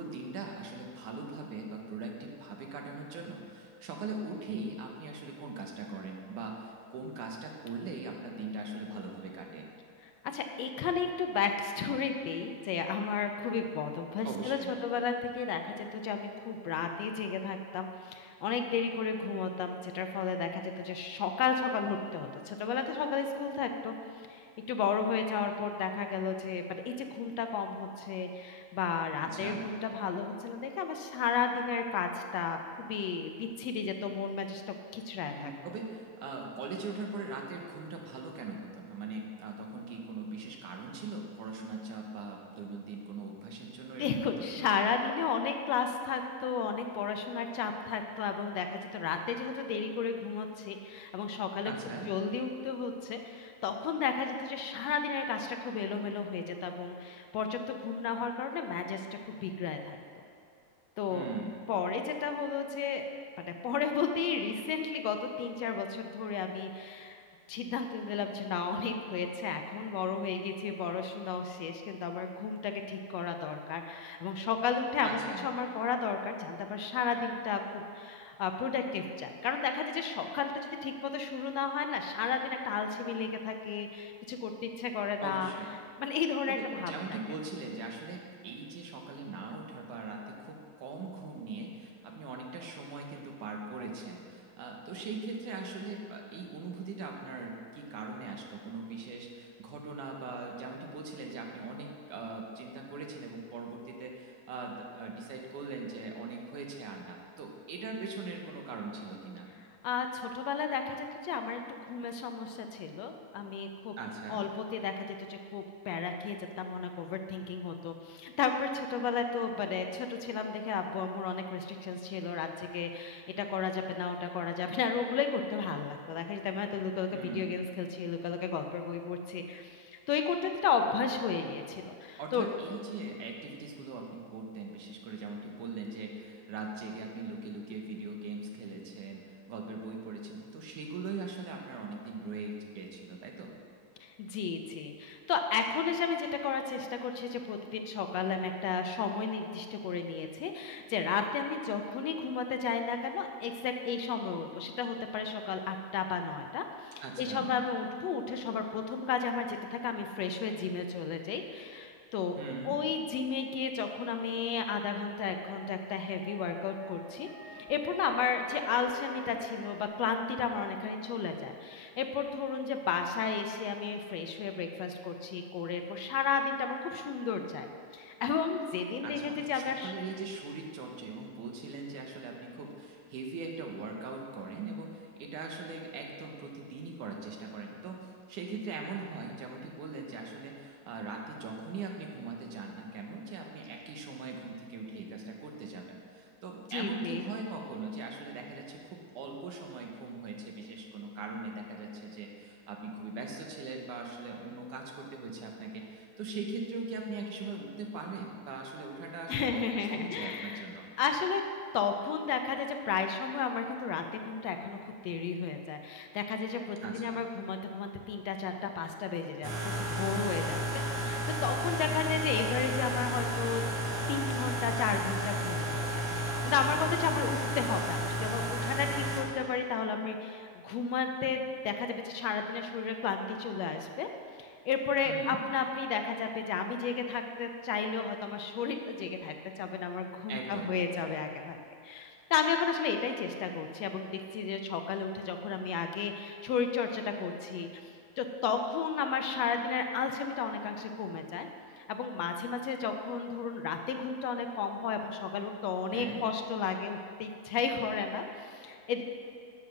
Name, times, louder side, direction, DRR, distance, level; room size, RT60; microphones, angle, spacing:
voice 1, 0.0-9.7 14.2-14.7 29.2-29.6 35.2-44.7 51.6-52.1 61.1-61.5 75.0-75.5 85.2-85.7 86.5-109.5 114.0-114.4 127.1-127.5 132.2-143.6 157.0-157.5 162.4-162.8 179.0-209.6 209.9-210.9 216.8-217.3 235.1-235.4 240.3-240.8 255.9-256.2, right 3 dB, 85° right, 1 dB, 2.7 m, -41 dB
voice 2, 10.3-23.9 24.3-35.5 43.9-51.7 52.1-60.0 61.0-61.2 61.7-63.0 63.4-67.2 67.5-85.5 86.0-87.2 109.8-113.9 114.3-132.5 144.0-162.4 162.6-167.3 167.7-177.7 177.9-179.9 196.7-197.2 209.3-210.7 211.0-211.4 211.7-223.6 224.1-234.1 234.4-241.6 241.8-247.7 248.2-251.5 251.8-259.0, left 6 dB, 75° left, 6 dB, 1.7 m, -33 dB
sound 1, 164.2-169.8, equal, 10° right, 1.6 m, -50 dB
sound 2, 219.4-229.2, equal, 60° right, 2.5 m, -33 dB
10.5 x 6.9 x 6.3 m, 2.3 s
omnidirectional pair, 3.4 m